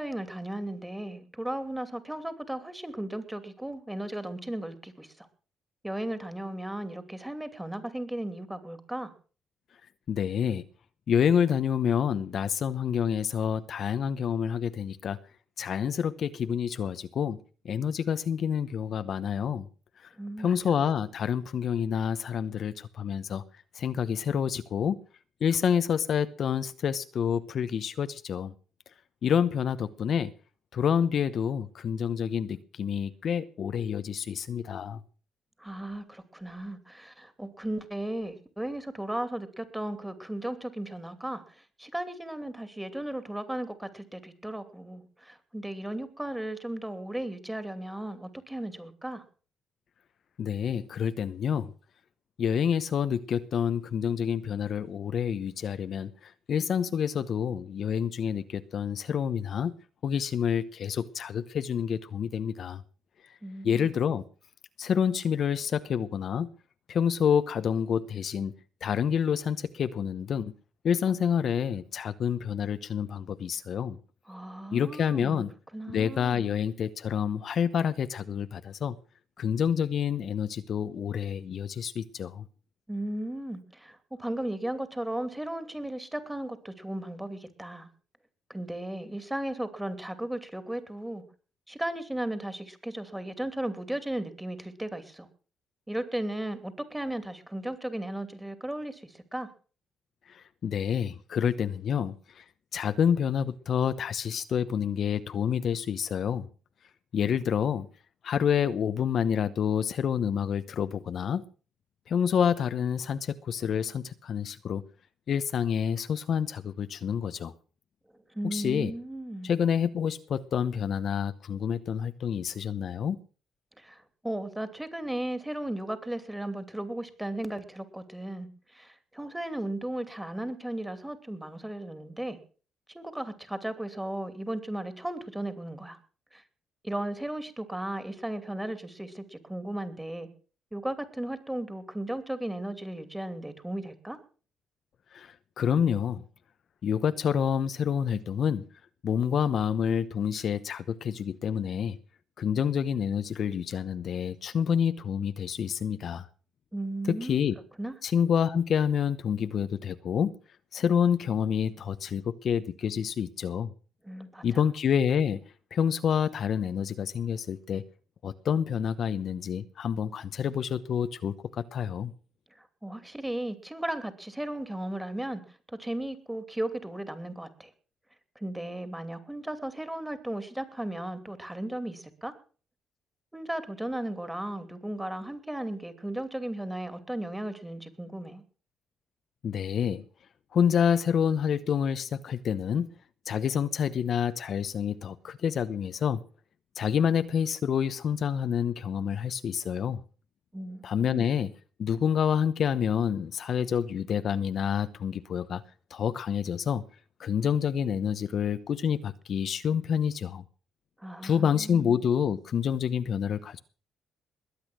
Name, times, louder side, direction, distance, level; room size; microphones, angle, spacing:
voice 1, 0.0-5.3 5.8-9.1 20.2-20.7 35.6-49.2 63.4-63.9 74.3-75.4 75.7-76.6 82.9-87.9 88.5-91.2 91.7-95.3 95.9-99.5 118.3-119.5 123.8-132.4 132.9-136.0 136.3-136.4 136.8-140.3 140.7-144.2 156.7-157.4 157.8-157.9 164.0-164.6 172.6-175.4 175.7-177.7 178.4-182.3 183.3-188.4 200.5-201.2 211.0-212.1, right 1 dB, 5° right, 2.7 m, -36 dB
voice 2, 10.1-10.6 11.1-15.2 15.6-19.7 20.4-23.4 23.7-25.0 25.4-28.5 29.2-30.3 30.7-35.0 50.4-51.7 52.4-59.7 60.0-62.8 63.6-64.2 64.8-66.5 66.9-68.5 68.8-70.5 70.8-74.0 74.7-75.5 75.9-79.0 79.4-82.4 100.3-102.4 102.7-106.5 107.1-107.9 108.2-111.4 112.1-114.8 115.3-117.5 118.4-118.9 119.4-123.2 145.1-146.2 146.8-148.7 149.0-152.0 152.4-156.3 157.1-157.6 158.0-160.3 160.7-163.7 164.4-165.4 165.7-167.8 168.2-172.1 189.4-190.0 190.5-192.9 193.3-196.2 196.8-200.0 200.8-201.5 201.8-205.6 205.9-206.8 207.2-210.4 211.2-213.6, left 8 dB, 60° left, 0.9 m, -28 dB
21.0 x 8.6 x 6.1 m
cardioid pair, 90°, 0 cm